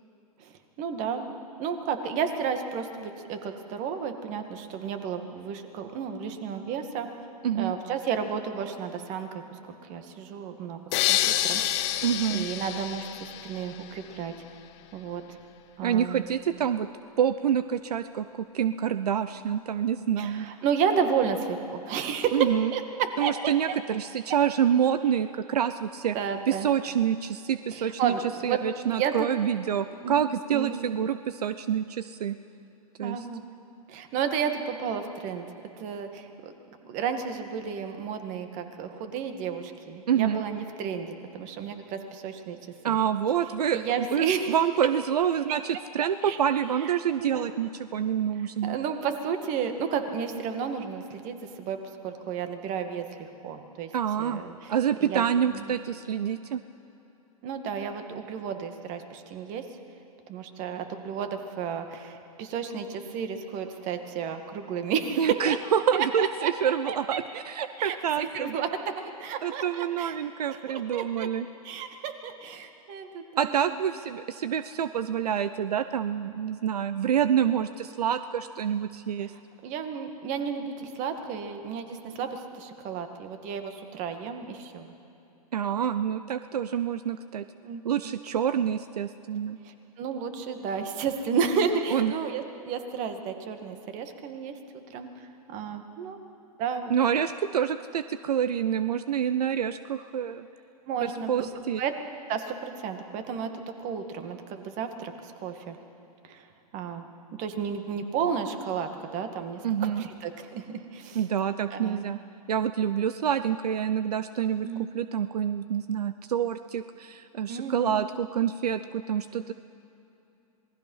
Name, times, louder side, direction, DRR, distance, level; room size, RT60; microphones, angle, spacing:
voice 1, 0.8-7.1 7.5-9.3 9.7-10.8 11.1-11.6 11.9-12.0 12.3-14.3 14.9-15.4 15.8-16.2 20.2-22.4 22.7-23.5 26.1-26.7 27.7-28.6 28.9-29.3 30.0-30.1 30.5-30.8 33.0-33.4 33.9-35.5 35.8-36.5 36.9-42.6 42.9-43.0 43.7-44.5 45.5-45.6 46.2-46.4 47.2-47.5 48.6-51.8 52.0-53.9 54.2-54.7 55.0-55.7 57.4-59.6 60.3-65.6 65.9-66.5 66.9-67.2 67.6-70.1 70.7-71.3 71.6-73.8 79.6-84.9 87.6-87.8 89.6-96.2 96.6-96.9 100.9-101.5 101.8-101.9 102.3-103.5 103.8-105.8 106.2-106.4 106.7-107.1 107.4-111.2 111.7-112.1 114.6-114.9 117.5-118.0, right 6 dB, 40° right, 7 dB, 2.1 m, -32 dB
sound 1, 10.9-13.9, left 13 dB, 45° left, 1.2 m, -28 dB
voice 2, 12.0-12.5 15.8-16.9 17.2-20.5 22.3-22.7 23.2-26.2 26.5-28.1 28.4-32.4 33.0-33.3 40.1-40.4 42.8-48.8 53.9-54.4 54.7-56.6 65.2-68.6 69.4-71.5 73.4-79.3 85.5-87.5 87.8-89.6 91.9-92.1 96.9-100.5 101.0-101.8 109.6-110.0 111.1-112.2 112.5-119.5, right 9 dB, 80° right, 12 dB, 0.7 m, -27 dB
27.0 x 19.5 x 5.7 m, 3.0 s
hypercardioid pair, 120°, 20 cm